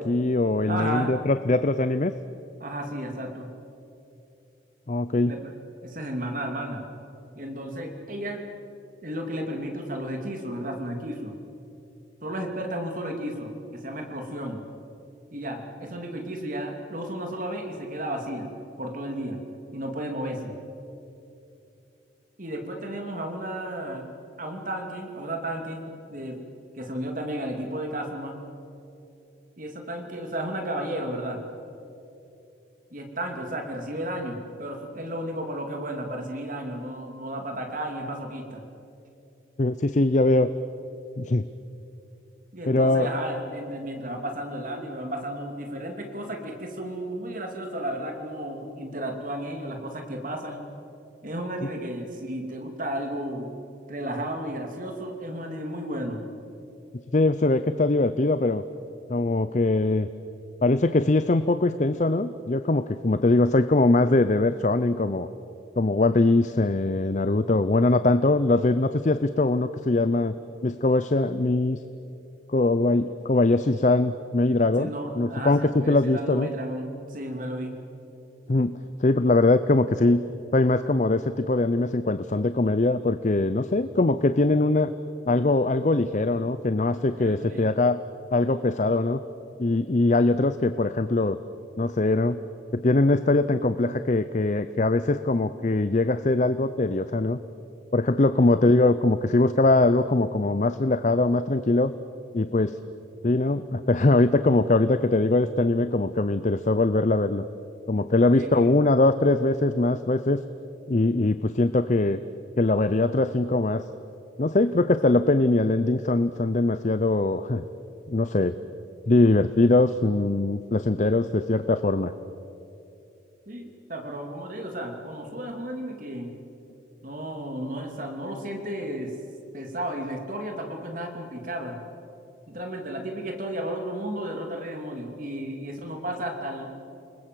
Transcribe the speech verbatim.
Sí, o el Negan de Ajá, otros, de otros animes. ajá, sí, exacto. Ok. Le per- esa es hermana, hermana. Y entonces ella es lo que le permite usar los hechizos, ¿verdad? Sus hechizos. Solo es experta en un solo hechizo, que se llama explosión. Y ya, ese único hechizo ya lo usa una sola vez y se queda vacía por todo el día. Y no puede moverse. Y después tenemos a una, a un tanque, a una tanque de, que se unió también al equipo de Kazuma. Y esa tanque, o sea, es una caballero, ¿verdad? Y es tanque, o sea, que recibe daño. Pero es lo único por lo que es buena, para recibir daño. No, no da para atacar y es masoquista. Sí, sí, ya veo. Y entonces, Pero, ajá, me- me- mientras va pasando el anime, van pasando diferentes cosas que es que son muy graciosas, la verdad, cómo interactúan ellos, las cosas que pasan. Es un anime que si te gusta algo relajado y gracioso, es un anime muy bueno. sí, se ve que está divertido, pero como que parece que sí está un poco extenso, ¿no? Yo como que, como te digo, soy como más de, de ver shonen, como, como One Piece, eh, Naruto, bueno, no tanto. Los de- no sé si has visto uno que se llama Miss Kobashi- Miss Kobay- Kobayashi-san Maid Sí, Dragon. no, No, ajá, supongo sí, que sí que lo has Kobayashi visto, Dragon, ¿no? Dragon, sí, me lo vi. Ujú. Sí, pero la verdad como que sí, soy más como de ese tipo de animes en cuanto son de comedia, porque no sé, como que tienen una algo algo ligero, ¿no? Que no hace que se te Sí, haga algo pesado, ¿no? Y, y hay otros que, por ejemplo, no sé, ¿no? Que tienen una historia tan compleja que, que, que a veces como que llega a ser algo tediosa, ¿no? Por ejemplo, como te digo, como que sí buscaba algo como, como más relajado, más tranquilo, y pues sí, ¿no? Hasta ahorita como que ahorita que te digo de este anime, como que me interesó volverla a verlo. Como que lo he sí, es visto que, una, dos, tres veces, más veces, y, y pues siento que, que lo vería otras cinco más. No sé, creo que hasta el opening y el ending son, son demasiado, no sé, divertidos, mm, placenteros de cierta forma. sí, o sea, pero como te digo, o sea, Konosuba es un anime que no, no, es, no lo sientes pesado y la historia tampoco es nada complicada. Literalmente, la típica historia, va a otro mundo, derrota al rey demonio. Y, y eso no pasa hasta el,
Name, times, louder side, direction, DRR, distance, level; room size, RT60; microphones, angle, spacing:
voice 1, 0.0-2.1 4.9-5.3 39.6-40.5 41.2-41.4 42.7-43.1 57.1-58.6 59.1-60.1 60.6-65.3 65.8-70.3 70.6-71.8 72.5-76.5 78.5-78.7 79.0-80.2 80.5-84.9 85.3-88.0 88.3-89.2 89.6-91.4 91.8-92.4 92.7-97.4 97.9-101.9 102.3-102.8 103.2-107.5 107.9-110.4 110.9-112.2 112.6-113.8 114.4-117.6 118.1-118.6 119.1-122.1, left 2 dB, 40° left, 12 dB, 0.6 m, -22 dB
voice 2, 0.7-1.1 2.6-3.5 5.3-5.5 5.8-6.8 7.3-8.4 9.0-11.3 12.2-14.6 15.3-18.5 18.8-19.4 19.7-20.5 22.4-24.1 24.4-26.4 26.7-28.4 29.6-31.4 32.9-38.6 42.5-50.7 51.2-53.5 53.9-56.2 74.8-77.7 87.1-87.7 98.5-98.6 108.3-108.8 123.5-126.3 127.0-129.1 129.5-131.8 132.5-136.8, right 1 dB, 45° right, 3 dB, 2.8 m, -33 dB
29.5 x 20.5 x 7.7 m, 2.8 s
head